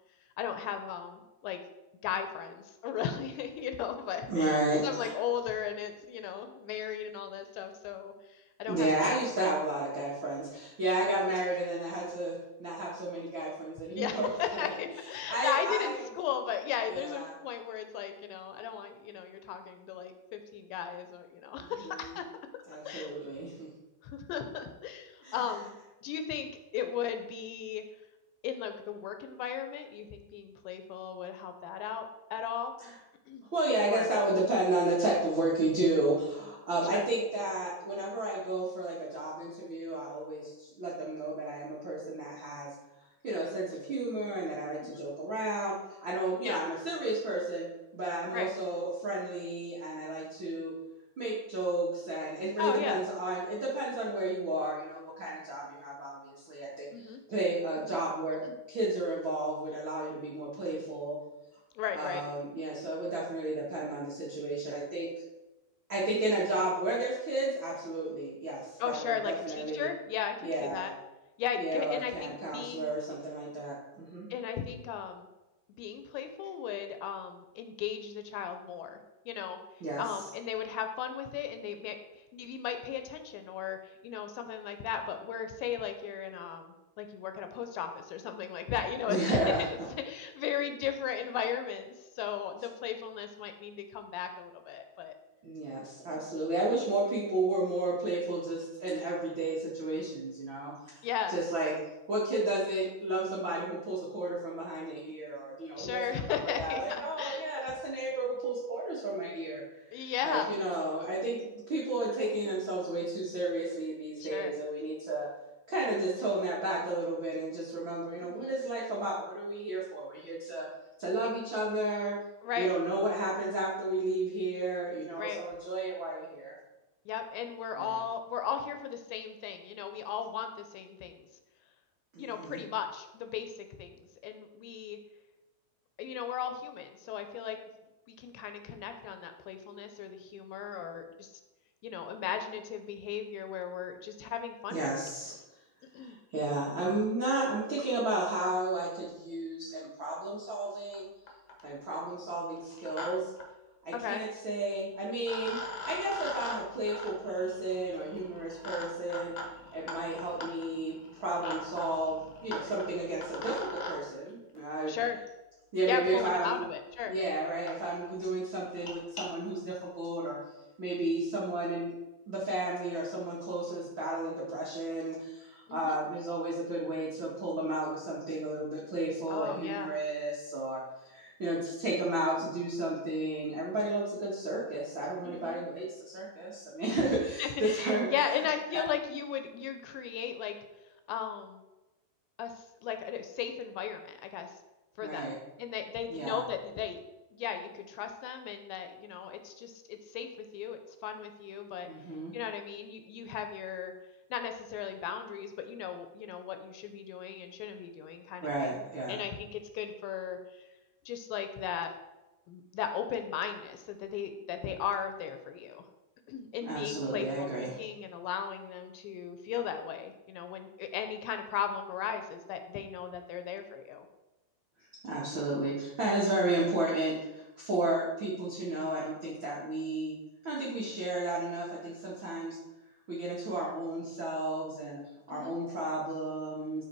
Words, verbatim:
I don't have, um, like, guy friends, really, you know, but 'cause I'm, Right. like, older and it's, you know, married and all that stuff, so I don't have Yeah, I used to have a lot of guy friends. Yeah, I got married and then I had to not have so many guy friends Yeah. anymore, but Yeah, I I did in I school, but yeah, there's a yeah. point where it's like, you know, I don't want, you know, you're talking to, like, fifteen guys or, you know. Mhm. Absolutely. Um, do you think it would be in, like, the work environment, you think being playful would help that out at all? Well, yeah, I guess Or that would depend on the type of work you do. Um, I Sure. think that whenever I go for, like, a job interview, I always ch let them know that I am a person that has, you know, a sense of humor and that I like to Mhm. joke around. I don't you know, Yeah. I'm a serious person, but I'm Right. also friendly and I like to make jokes and it really Oh, yeah. depends on it depends on where you are, you know, what kinda job you have, obviously. I think Mhm. play a job where kids are involved would allow you to be more playful. Right, right. Um, yeah, so it would definitely depend on the situation. I think I think in a job where there's kids, absolutely, yes, Oh, that sure, would like a definitely teacher? Yeah, I can see yeah. that. Yeah, Yeah, g or and a I camp think counselor being or something like that. Mhm. and I think, um, being playful would, um, engage the child more, you know, um, Yes. and they would have fun with it and they may maybe might pay attention or, you know, something like that, but where say, like, you're in, um like, you work at a post office or something like that, you know, it's Yeah. it's very different environments, so the playfulness might need to come back a little bit, but Yes, absolutely. I wish more people were more playful just in everyday situations, you know? Yeah. Just like, what kid doesn't love somebody who pulls a quarter from behind their ear or, you know, who Sure. doesn't remember that? Like, Yeah. "Oh, yeah, that's the neighbor who pulls quarters from my ear." Like, Yeah. you know, I think people are taking themselves way too seriously these Sure. days, and we need to kinda just tone that back a little bit and just remember, you know, what Mhm. is life about? What are we here for? We're here to to love each other. We Right. don't know what happens after we leave here, you know, Right. so enjoy it while you're here. Yep, and we're Yeah. all we're all here for the same thing, you know, we all want the same things, you know, Mhm. pretty much, the basic things, and we you know, we're all human, so I feel like we can kinda connect on that playfulness or the humor or just, you know, imaginative behavior where we're just having fun together. Yes. Yeah, I'm not I'm thinking about how I could use in problem solving, like problem solving skills. I Okay. can't say I mean, I guess if I'm a playful person or humorous person, it might help me problem solve, you know, something against a difficult person. Uh, Sure. yeah, Yeah, maybe if pulling 'em out I'm of it, sure. yeah, right, if I'm doing something with someone who's difficult or maybe someone in the family or someone close is battling depression, Mhm. uh, there's always a good way to pull them out with something a little bit playful or Oh, yeah. humorous or, you know, to take 'em out to do something. Everybody loves a good circus. I don't know anybody Mhm. who hates the circus. I mean, this her Yeah, and I uh feel like you would you'd create, like, um, a s like, a safe environment, I guess, for them, Right. and they they'd know Yeah. that they yeah, you could trust them and that, you know, it's just it's safe with you, it's fun with you, but Mhm. you know what I mean? You you have your not necessarily boundaries, but you know you know, what you should be doing and shouldn't be doing kinda Right, thing, and yeah. I think it's good for just, like, that m that open-mindedness that that they that they are there for you, and being Absolutely, I playful agree. thinking and allowing them to feel that way, you know, when a any kind of problem arises that they know that they're there for you. Absolutely. That is very important for people to know. I don't think that we I don't think we share that enough. I think sometimes we get into our own selves and our Mhm. own problems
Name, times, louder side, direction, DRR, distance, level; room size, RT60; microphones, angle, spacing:
voice 1, 0.4-1.6 2.0-9.5 14.0-22.2 22.9-23.2 24.0-25.7 26.0-27.8 28.4-32.1 32.3-32.7 33.3-33.5 33.9-34.1 36.8-37.0 44.8-45.0 46.4-46.6 48.3-48.5 52.6-53.0 56.9-57.2 57.8-58.0 58.5-58.6 61.8-62.2 68.8-70.9 71.4-72.9 74.3-75.3 75.8-79.0 79.3-79.6 80.0-82.0 82.3-83.8 84.0-89.8 90.1-95.1 96.1-96.2 101.0-101.3 105.8-107.5 109.9-110.5 112.4-112.6 114.2-114.5 118.2-118.6 122.4-122.7 125.2-125.4 127.1-131.2 132.2-133.5 133.8-135.0 136.0-137.6 138.1-141.3 141.8-144.9 145.9-146.2 153.9-154.2 164.9-165.2 165.9-167.1 175.7-176.0 179.3-179.9 185.2-185.6 186.9-187.1 187.4-190.6 191.1-191.6 192.4-192.5 192.8-194.5 195.0-195.3 195.6-197.0 197.3-200.3 200.5-201.9 202.3-203.9 204.3-210.4 211.1-212.0 212.5-215.8 216.3-224.1 225.5-225.6 235.3-235.5, left 9 dB, 80° left, 7 dB, 2.9 m, -36 dB
voice 2, 4.3-5.2 8.7-14.7 15.3-16.0 16.9-17.3 21.6-22.1 22.7-23.7 25.2-25.3 32.8-33.0 33.5-42.7 43.2-47.7 47.9-50.7 51.2-58.4 58.7-61.2 61.9-65.1 65.9-69.9 70.4-70.9 71.6-74.3 79.8-80.0 89.1-89.7 95.4-101.7 102.1-109.6 110.2-111.4 111.7-115.3 115.7-120.7 121.0-122.2 122.6-126.6 127.8-128.0 132.1-132.6 144.7-145.3 145.9-151.1 151.6-153.3 153.8-159.3 159.7-164.9 165.7-166.6 167.0-170.4 170.8-171.9 172.3-188.4 195.0-195.3 196.1-196.4 201.8-202.4 208.4-209.2 216.6-217.8 225.0-230.2 230.4-232.6 233.1-235.0 235.3-236.8, right 2 dB, 70° right, -6 dB, 1.1 m, -33 dB
sound 1, 150.9-151.0 151.3-151.7 152.6-153.1 153.4-153.5 154.7-154.8 155.2-164.0 165.3-165.4 166.2-166.3 166.9-167.0 167.3-167.4 167.7-167.8 168.1-168.3 168.7-169.3, left 2 dB, 65° left, 2.0 m, -42 dB
12.0 x 4.5 x 4.6 m, 1.0 s
omnidirectional pair, 5.3 m